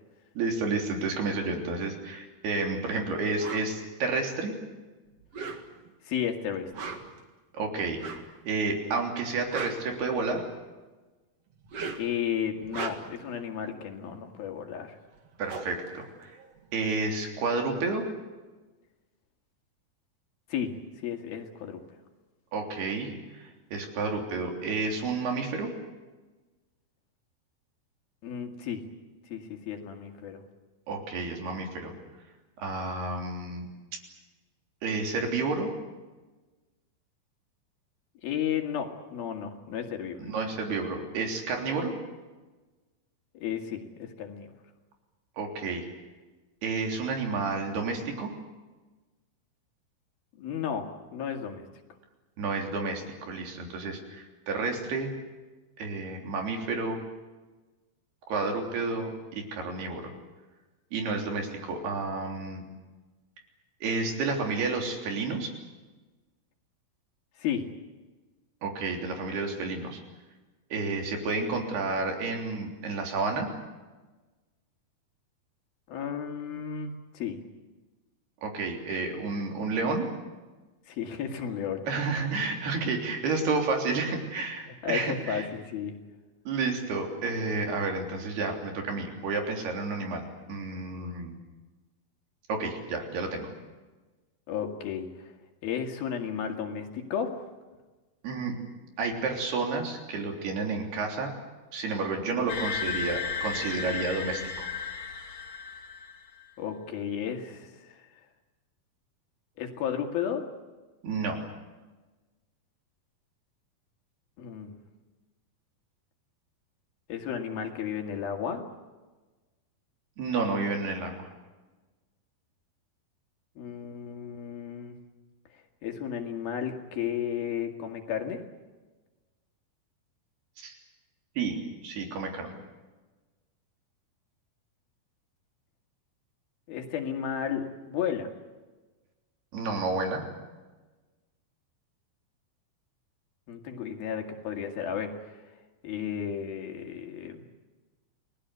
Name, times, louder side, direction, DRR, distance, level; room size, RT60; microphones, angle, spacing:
voice 1, 0.4-4.6 7.5-8.0 8.5-10.4 15.4-16.4 16.7-18.1 22.5-25.7 30.9-31.9 32.6-33.7 34.8-35.7 40.2-42.0 45.4-45.9 46.6-48.3 52.4-55.1 55.8-57.0 58.3-60.1 60.9-62.6 63.8-65.5 68.6-70.0 70.7-73.5 78.4-80.1 81.9-85.5 86.5-91.4 92.5-93.5 98.2-98.6 99.0-101.3 101.7-104.7 111.0-111.4 120.2-121.3 130.6-130.7 131.4-132.6 139.5-140.2, right 3 dB, 80° right, 2 dB, 5.4 m, -30 dB
sound 1, 3.4-3.7 5.2-5.9 6.6-7.2 8.0-8.3 9.3-10.5 11.5-12.2 12.6-13.3 14.8-14.9 15.1-16.8, right 5 dB, 45° right, 2.6 m, -39 dB
voice 2, 6.0-6.7 12.0-15.0 20.5-20.7 21.0-21.8 28.2-28.8 29.3-30.4 38.2-40.3 43.4-44.5 50.4-51.7 67.4-67.7 75.9-77.4 80.9-81.9 84.6-86.0 94.5-95.3 95.6-97.4 106.6-108.0 109.6-110.5 114.4-114.8 117.1-118.7 123.6-125.0 125.8-128.4 136.7-138.3 143.5-145.4 145.8-147.5, left 8 dB, 70° left, 3 dB, 3.9 m, -33 dB
sound 2, 102.5-106.3, left 6 dB, 55° left, 3.5 m, -34 dB
29.5 x 19.5 x 8.2 m, 1.2 s
omnidirectional pair, 4.5 m